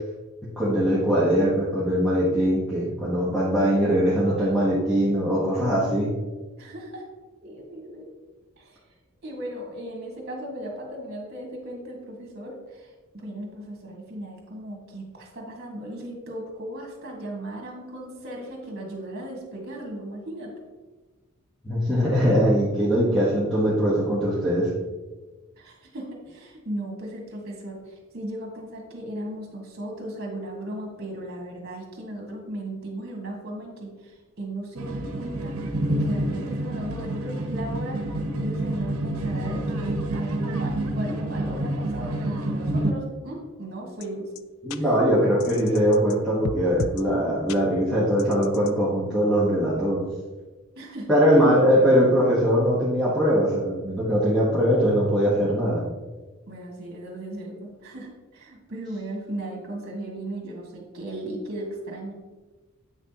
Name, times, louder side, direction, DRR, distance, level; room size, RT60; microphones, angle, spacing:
voice 1, 0.6-6.1 21.6-24.7 44.6-50.0 51.1-55.8, equal, ahead, -9 dB, 1.2 m, -21 dB
voice 2, 6.6-7.0 7.4-8.1 8.6-8.8 9.2-20.5 25.6-35.6 35.9-38.0 38.3-44.3 44.8-45.0 50.8-51.1 51.7-52.2 56.5-62.1, right 1 dB, 45° right, 0 dB, 1.8 m, -36 dB
sound 1, 34.8-42.9, right 1 dB, 75° right, 0.8 m, -28 dB
sound 2, 44.0-44.1 44.4-44.5 44.7-44.8 45.4-46.2 46.4-47.0 47.5-47.6 48.2-48.7, left 5 dB, 65° left, 0.4 m, -33 dB
8.0 x 6.0 x 2.9 m, 1.3 s
head